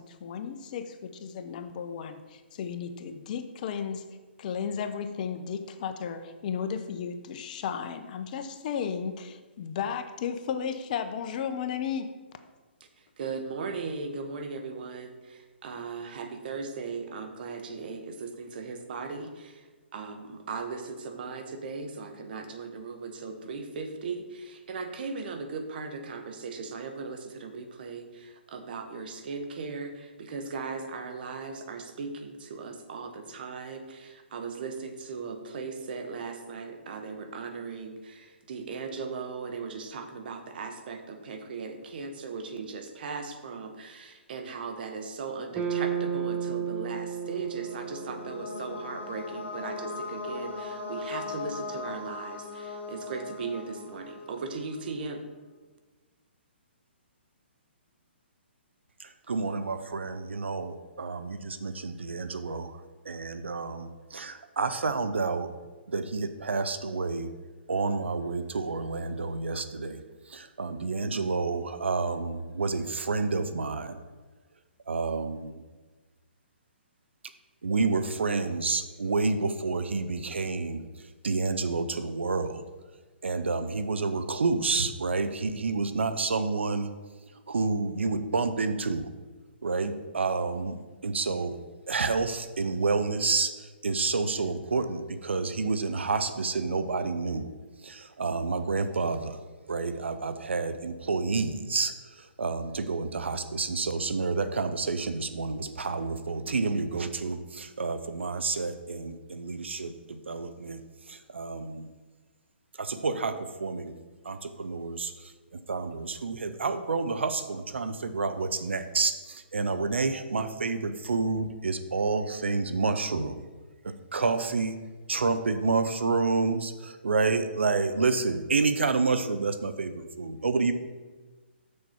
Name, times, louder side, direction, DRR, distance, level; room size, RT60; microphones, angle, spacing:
voice 1, 0.0-4.0 4.4-12.1, left 7 dB, 45° left, 9 dB, 0.7 m, -34 dB
voice 2, 12.8-55.2, right 4 dB, 55° right, 6 dB, 1.1 m, -38 dB
sound 1, 45.5-49.9, right 7 dB, 15° right, 1.1 m, -34 dB
sound 2, 47.1-54.9, left 3 dB, 75° left, 2.1 m, -39 dB
voice 3, 59.0-62.8 63.0-65.5 65.9-67.3 67.7-74.0 74.9-75.6 77.6-82.6 83.2-86.9 87.5-89.1 89.6-91.6 91.9-97.5 97.8-99.4 99.7-110.8 111.1-111.9 112.8-113.9 114.2-123.4 123.8-124.8 125.1-130.7, right 4 dB, 80° right, 10 dB, 0.6 m, -29 dB
6.9 x 6.5 x 4.4 m, 1.3 s
hypercardioid pair, 140°, 6 cm